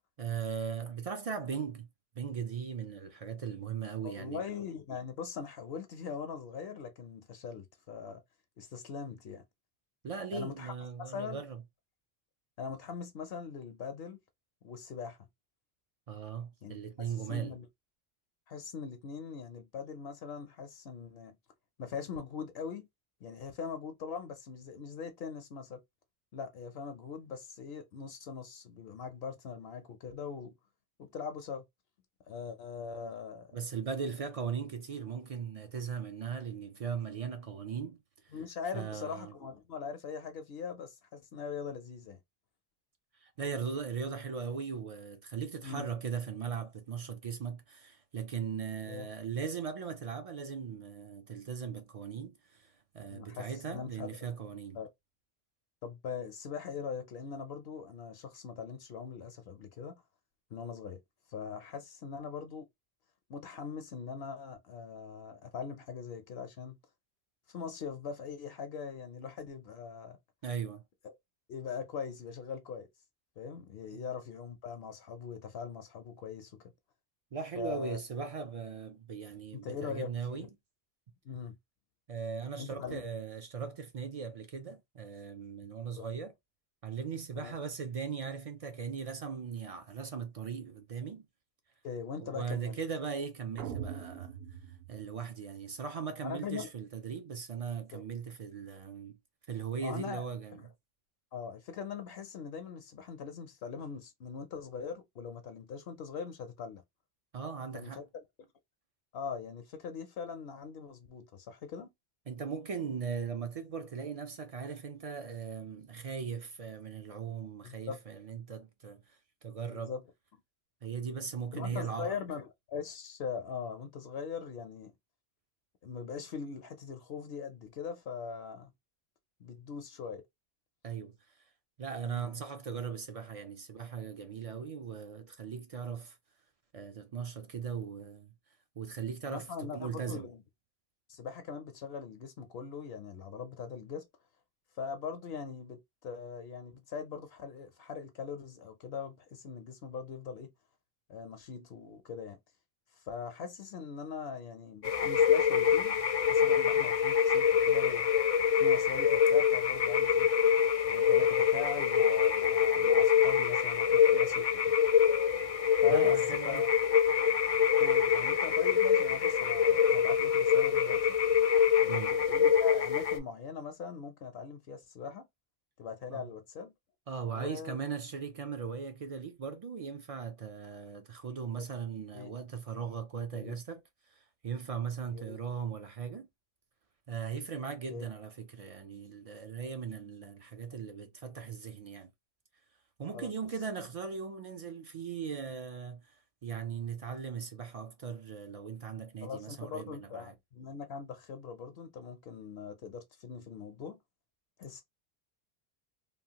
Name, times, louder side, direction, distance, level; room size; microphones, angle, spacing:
voice 1, 0.2-1.9 2.2-4.4 10.0-11.6 16.1-17.6 33.5-38.3 38.7-39.3 43.2-54.8 70.4-70.8 73.9-74.1 77.3-80.5 82.1-86.3 86.8-91.3 92.2-94.3 94.9-99.2 99.5-100.6 107.3-108.0 112.3-119.0 119.4-119.9 120.8-122.2 130.8-131.1 131.8-136.2 136.7-138.3 138.8-140.3 165.9-166.6 171.9-172.1 176.1-176.2 177.1-183.8 184.1-186.3 187.1-192.1 193.0-196.1 196.4-200.3, right 6 dB, 55° right, 0.4 m, -39 dB
voice 2, 4.0-8.2 8.6-9.4 10.3-10.7 11.1-11.4 12.6-14.2 14.6-15.2 16.6-16.8 17.1-17.7 18.5-21.4 21.8-22.9 23.2-25.8 26.3-30.5 31.0-31.6 32.3-33.5 38.3-42.2 45.6-45.9 48.9-49.1 53.1-54.2 54.7-54.9 55.8-60.0 60.5-61.0 61.3-62.7 63.3-66.8 67.5-70.2 71.0-71.2 71.5-72.9 73.4-76.6 77.6-78.0 79.5-80.5 81.2-81.6 82.6-83.0 85.9-86.1 87.3-87.6 91.8-92.8 96.2-96.7 97.9-98.0 99.8-100.6 101.3-106.8 107.7-108.0 109.1-111.9 117.6-118.0 119.7-120.0 121.5-124.9 125.8-128.7 129.4-130.2 132.1-132.3 139.3-140.4 141.1-144.0 144.8-150.5 151.1-152.4 152.9-158.1 158.6-160.3 160.9-164.8 165.8-166.7 167.8-171.2 171.8-175.3 175.8-176.7 177.3-177.8 181.5-181.7 182.1-182.3 183.3-183.6 185.1-185.4 187.9-188.1 193.1-193.3 199.2-204.0 204.6-204.8, left 6 dB, 70° left, 0.8 m, -41 dB
sound 1, 93.6-95.7, right 8 dB, 75° right, 0.8 m, -42 dB
sound 2, 154.8-173.2, left 8 dB, 55° left, 0.4 m, -25 dB
3.0 x 2.2 x 2.7 m
omnidirectional pair, 1.1 m